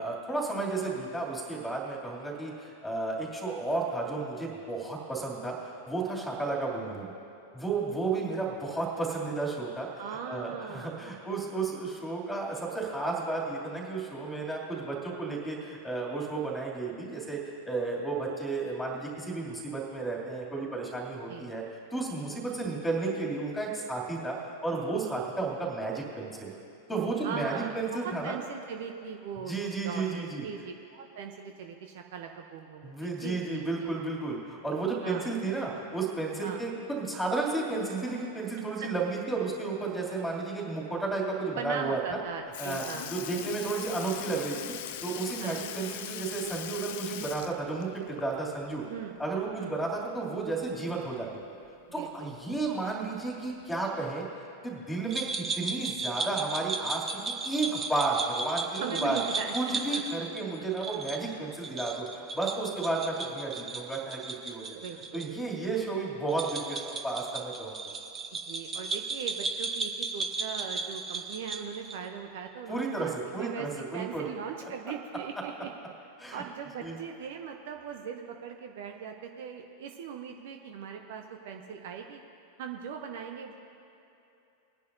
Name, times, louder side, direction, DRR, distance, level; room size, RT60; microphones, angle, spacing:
voice 1, 0.0-7.1 7.5-9.9 10.3-21.6 21.9-24.4 24.6-26.5 26.9-28.4 29.4-30.5 32.8-42.2 42.6-44.7 45.0-48.8 49.2-51.3 51.9-54.2 54.6-59.2 59.5-64.8 65.1-67.9 72.7-74.3 76.2-76.4 76.8-77.0, right 3 dB, 5° left, -2 dB, 2.8 m, -32 dB
voice 2, 10.0-11.2 21.3-21.5 22.3-22.5 27.2-33.9 35.0-35.3 36.4-36.6 38.8-38.9 41.6-43.1 45.3-45.6 48.8-49.2 49.6-49.8 52.0-52.3 58.7-60.0 62.9-63.0 64.7-65.4 68.3-73.7 73.9-75.7 76.3-82.2 82.6-83.5, right 7 dB, 55° right, 4 dB, 0.7 m, -40 dB
Sink (filling or washing) / Liquid, 42.1-42.2 42.5-48.6 49.0-49.1 50.6-50.7 51.7-51.8 52.6-52.8 53.6-53.7, left 11 dB, 50° left, 0.5 m, -40 dB
sound 1, 55.1-65.3 65.5-65.6 66.3-72.0, right 4 dB, 20° right, 0.9 m, -35 dB
21.5 x 10.0 x 2.7 m, 2.8 s
figure-of-eight pair, 90°, 0 cm